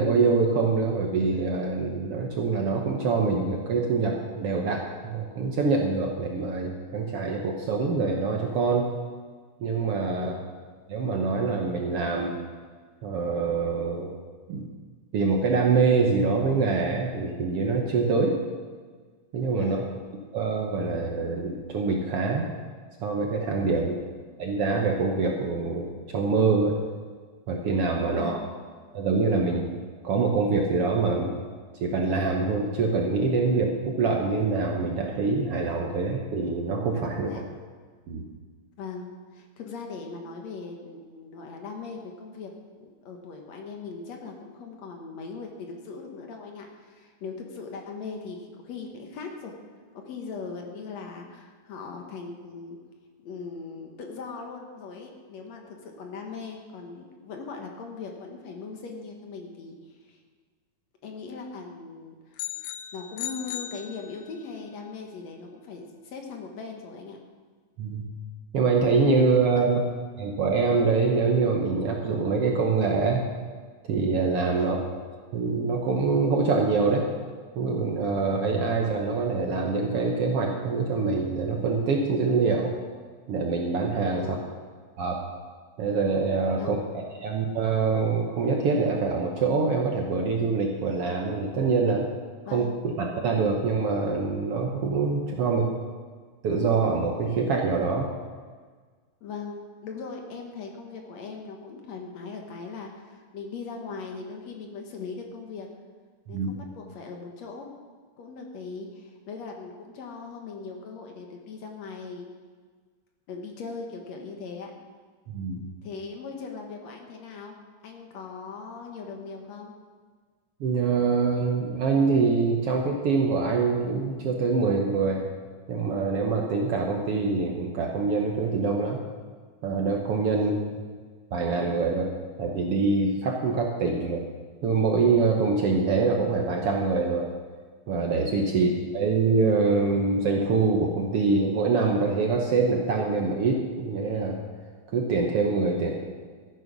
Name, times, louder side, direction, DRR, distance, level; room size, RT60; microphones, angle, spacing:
voice 1, 0.0-8.9 9.6-10.3 10.9-12.4 13.0-14.1 14.5-14.7 15.1-18.4 19.3-19.8 20.3-22.5 23.0-23.9 24.4-26.8 27.5-28.4 28.9-29.7 30.0-31.3 31.7-37.3 38.1-38.2 67.8-68.1 68.5-69.8 70.2-73.3 73.8-74.8 75.3-77.1 77.6-82.7 83.3-84.4 85.0-85.2 85.8-92.1 92.5-95.6 96.4-98.1 106.3-106.5 115.3-115.7 120.6-125.3 125.7-129.0 129.6-130.5 131.3-132.1 132.4-134.2 134.6-137.3 137.9-144.4 144.9-146.0, right 4 dB, 60° right, 1 dB, 1.6 m, -25 dB
voice 2, 10.1-10.4 19.5-19.9 23.7-24.0 28.1-28.4 37.3-37.4 38.8-42.5 42.8-49.5 49.9-52.8 53.2-60.2 61.0-62.4 62.9-67.2 69.6-69.7 74.6-74.7 84.1-84.5 86.6-86.8 92.4-92.7 95.4-95.5 99.2-105.7 106.3-107.7 108.2-112.3 113.3-114.7 115.8-117.6 117.8-119.7 130.3-130.6 138.5-138.7, left 4 dB, 60° left, 2 dB, 2.3 m, -39 dB
sound 1, 62.4-64.6, left 11 dB, 85° left, 1.6 m, -37 dB
Bowed string instrument, 78.3-80.7, left 1 dB, 10° left, 4.3 m, -42 dB
13.5 x 9.4 x 6.1 m, 1.5 s
omnidirectional pair, 3.7 m